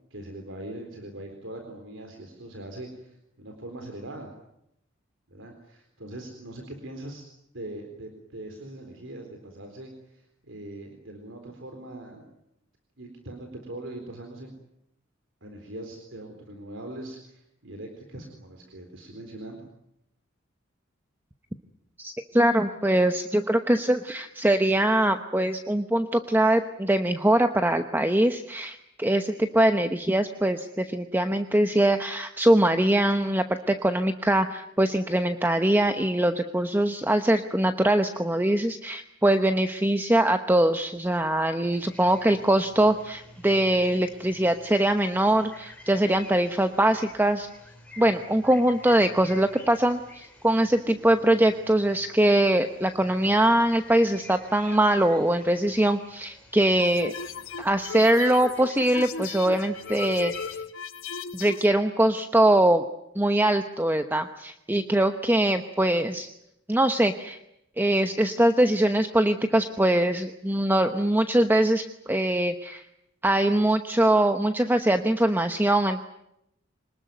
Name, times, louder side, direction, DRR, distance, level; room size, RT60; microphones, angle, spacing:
voice 1, 0.1-4.3 5.3-7.3 7.5-12.3 13.0-14.5 15.4-19.6, right 1 dB, 65° right, 4 dB, 4.0 m, -41 dB
voice 2, 22.0-47.5 48.0-57.1 57.6-60.6 61.3-62.8 63.1-66.3 66.7-67.4 67.8-72.9 73.2-76.0, right 1 dB, 10° right, 8 dB, 0.9 m, -22 dB
sound 1, 41.7-60.6, left 2 dB, 5° left, 4.8 m, -49 dB
sound 2, 56.8-61.7, left 5 dB, 85° left, 1.3 m, -36 dB
25.5 x 20.0 x 9.3 m, 0.81 s
head